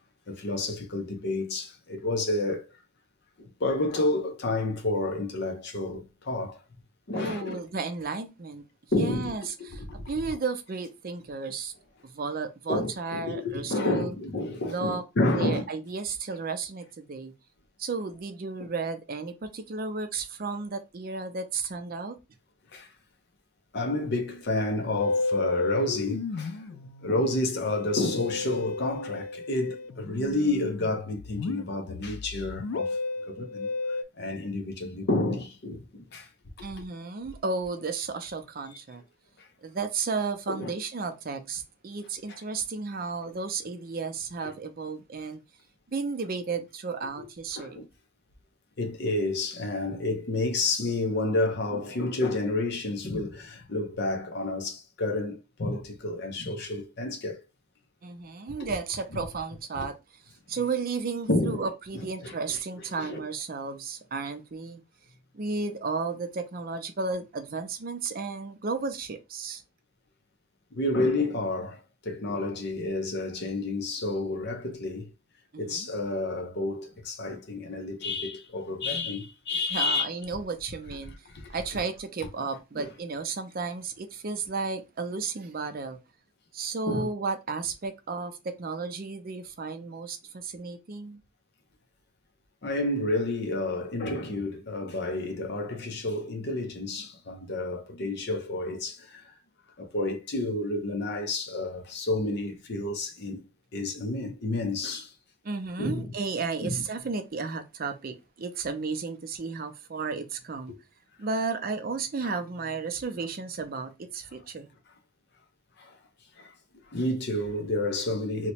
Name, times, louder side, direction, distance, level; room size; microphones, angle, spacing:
voice 1, 0.3-2.7 3.4-6.6 7.1-7.6 8.9-9.3 9.6-10.1 12.7-15.6 22.7-22.9 23.7-26.6 27.0-33.0 33.3-36.3 39.4-39.5 40.5-40.7 42.3-42.4 47.2-47.3 47.6-47.8 48.8-57.4 58.6-58.7 59.7-59.9 61.3-62.6 63.0-63.2 70.7-75.1 75.6-80.0 81.0-81.6 82.4-82.5 82.7-82.9 86.9-87.1 92.6-99.3 99.8-103.5 103.7-105.1 105.8-106.1 106.6-106.7 112.2-112.4 115.8-116.0 116.4-116.5 116.8-118.5, left 2 dB, 55° left, 0.7 m, -30 dB
voice 2, 7.2-8.6 9.0-11.7 12.1-14.1 14.7-15.0 15.3-17.3 17.8-22.2 36.6-39.0 39.6-45.4 45.9-47.8 58.0-60.0 60.5-64.8 65.3-69.6 75.5-75.9 79.7-81.1 81.5-86.0 86.5-91.2 105.4-110.7 111.2-114.7, right 4 dB, 45° right, 0.5 m, -33 dB
Musical instrument, 25.0-34.0, left 3 dB, 90° left, 0.4 m, -33 dB
2.9 x 2.2 x 4.1 m
head